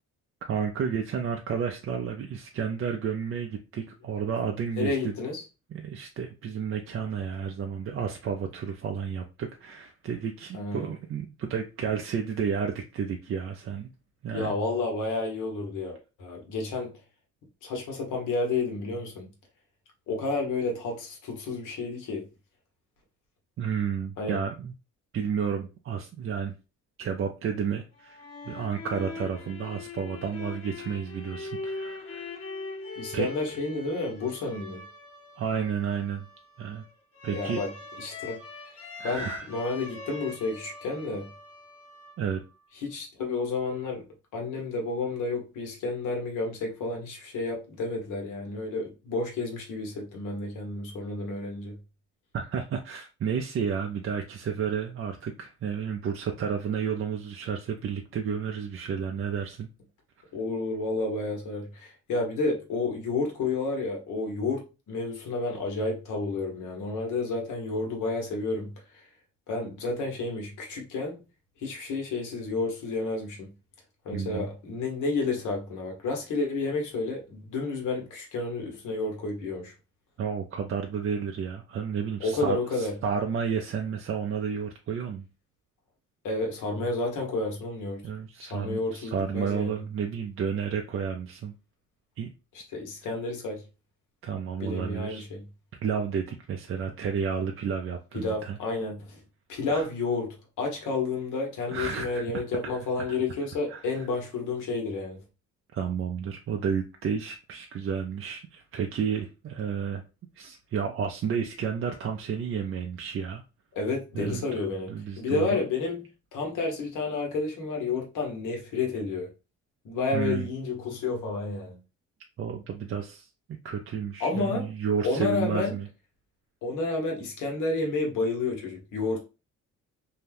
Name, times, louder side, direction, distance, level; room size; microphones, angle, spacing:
voice 1, 0.5-5.1 5.7-13.9 14.2-14.6 23.6-24.7 25.1-26.5 27.0-32.3 33.1-33.3 35.4-36.3 36.6-36.8 37.2-37.6 39.0-39.5 42.2-42.4 52.3-59.7 74.1-74.5 80.2-85.3 88.0-91.5 92.2-92.3 94.2-95.2 95.8-98.6 99.7-99.8 101.7-102.2 103.1-103.2 103.7-103.8 105.7-110.0 110.3-113.4 114.1-114.5 114.9-115.6 120.1-120.5 122.4-123.3 123.6-125.9, right 7 dB, 45° right, 0.5 m, -31 dB
voice 2, 4.5-5.4 10.5-10.9 14.3-16.9 17.6-19.3 20.1-22.2 24.2-24.4 33.0-34.8 37.3-37.7 38.0-38.4 39.0-41.3 42.8-44.0 44.3-51.8 60.3-69.0 69.5-71.2 71.6-73.5 74.0-79.7 82.2-82.9 86.2-88.1 88.4-89.8 92.5-93.6 94.6-95.4 98.1-99.2 99.5-105.2 113.7-116.1 116.3-119.3 119.8-121.8 124.2-124.7 125.0-125.8 126.6-129.2, left 3 dB, 80° left, 1.2 m, -31 dB
sound 1, 27.9-42.6, left 3 dB, 45° left, 1.3 m, -42 dB
2.7 x 2.2 x 3.3 m
cardioid pair, 90°, 30 cm